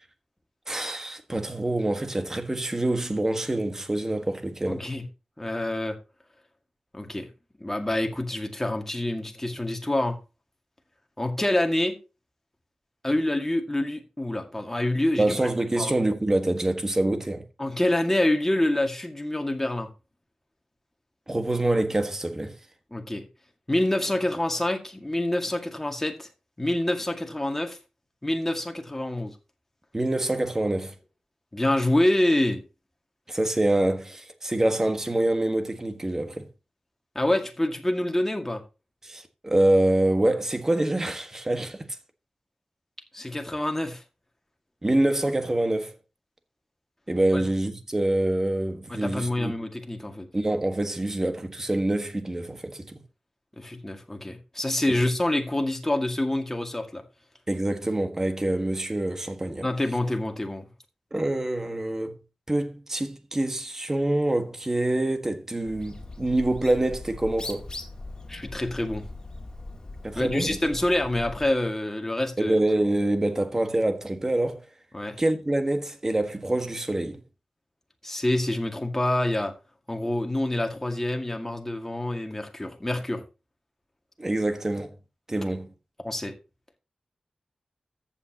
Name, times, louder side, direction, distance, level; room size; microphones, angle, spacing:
voice 1, 0.7-4.8 15.2-17.4 21.3-22.5 29.9-30.9 33.3-36.5 39.0-41.8 44.8-45.9 47.1-49.5 50.3-53.0 57.5-59.7 61.1-62.2 62.5-67.7 70.0-70.6 72.4-74.6 75.2-77.2 84.2-84.9 85.3-85.7, right 1 dB, 20° right, 1.5 m, -26 dB
voice 2, 4.7-5.0 5.4-6.0 6.9-7.3 7.6-10.2 11.2-12.0 13.0-15.4 15.8-15.9 17.6-19.9 22.9-23.2 23.7-26.3 26.6-27.8 28.2-29.3 31.5-32.6 37.2-38.6 43.1-44.0 47.3-47.4 48.9-50.3 53.6-57.0 59.6-60.7 68.3-69.0 70.2-72.6 74.9-75.2 78.0-79.5 79.9-83.2 86.0-86.3, left 1 dB, 15° left, 2.0 m, -26 dB
Bird, 65.6-71.6, left 2 dB, 35° left, 2.3 m, -40 dB
14.0 x 8.7 x 2.9 m
wide cardioid pair, 120°, 2 cm